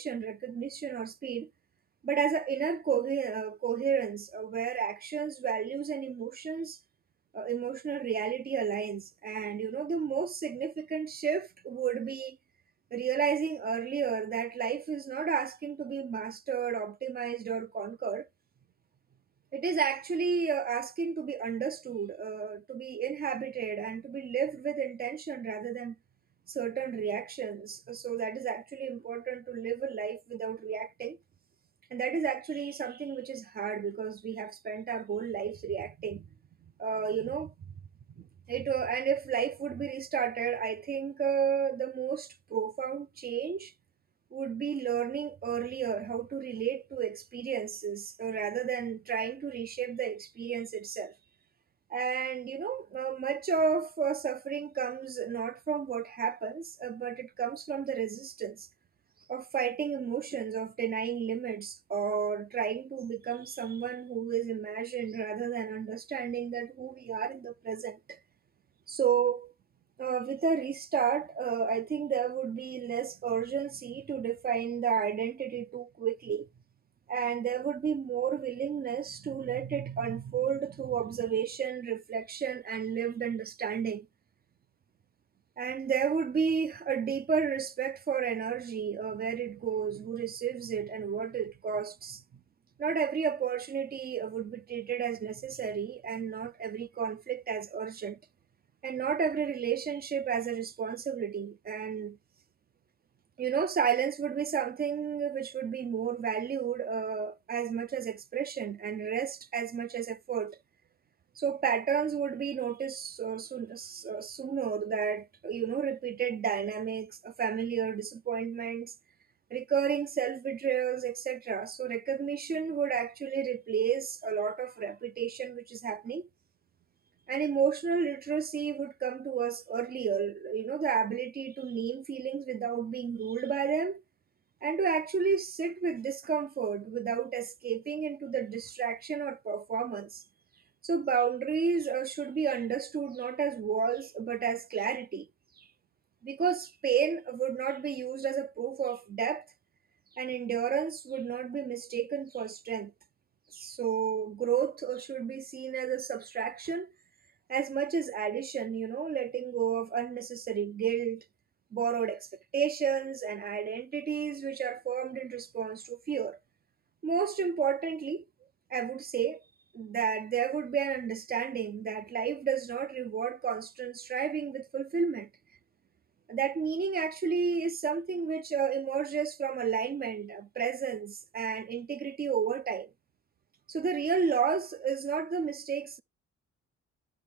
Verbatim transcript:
recognition, or speed, but as an inner cohe- uh, coherence uh, where actions, values, and emotions, uh, emotional reality aligns. And you know, the most significant shift would be realizing earlier that life is not asking to be mastered, optimized, or conquered. It is actually uh, asking to be understood, uh, to be inhabited, and to be lived with intention rather than certain reactions. So, that is actually important to live a life without reacting. And that is actually something which is hard because we have spent our whole lives reacting. Uh, you know, it uh, and if life would be restarted, I think uh, the most profound change would be learning earlier how to relate to experiences uh, rather than trying to reshape the experience itself. And you know, uh, much of uh, suffering comes not from what happens, uh, but it comes from the resistance of fighting emotions, of denying limits, or trying to become someone who is imagined rather than understanding that who we are in the present. So, uh, with a restart, uh, I think there would be less urgency to define the identity too quickly, and there would be more willingness to let it unfold through observation, reflection, and lived understanding. And there would be a deeper respect for energy, uh, where it goes, who receives it, and what it costs. Not every opportunity uh, would be treated as necessary, and not every conflict as urgent, and not every relationship as a responsibility. And you know, silence would be something which would be more valued uh, as much as expression, and rest as much as effort. So patterns would be noticed uh, soon, uh, sooner, that you know, repeated dynamics, uh, familiar disappointments, recurring self betrayals, et cetera. So recognition would actually replace a lot of repetition which is happening, and emotional literacy would come to us earlier. You know, the ability to name feelings without being ruled by them, and to actually sit with discomfort without escaping into the distraction or performance. So, boundaries uh, should be understood not as walls but as clarity, because pain would not be used as a proof of depth, and endurance would not be mistaken for strength. So, growth uh, should be seen as a subtraction as much as addition, you know, letting go of unnecessary guilt, borrowed expectations, and identities which are formed in response to fear. Most importantly, I would say that there would be an understanding that life does not reward constant striving with fulfillment. That meaning actually is something which uh, emerges from alignment, uh, presence, and integrity over time. So the real loss is not the mistakes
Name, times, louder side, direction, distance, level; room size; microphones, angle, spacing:
voice 1, 0.0-1.5 2.0-6.8 7.3-12.4 12.9-18.3 19.5-25.9 26.5-31.2 31.9-36.3 36.8-37.5 38.2-43.7 44.3-51.1 51.9-58.7 59.3-68.2 68.9-69.5 70.0-76.5 77.1-84.1 85.6-92.2 92.8-98.2 98.8-102.2 103.4-110.6 111.4-118.9 119.5-126.3 127.3-134.0 134.6-140.2 140.8-145.3 145.6-145.7 146.2-149.4 150.2-152.9 153.5-156.9 157.5-161.2 161.7-166.4 167.0-168.2 168.7-169.4 169.7-175.3 176.3-182.9 183.7-186.0, right 7 dB, 30° right, 0.5 m, -32 dB
11.0 x 5.9 x 3.0 m
cardioid pair, 90°, 30 cm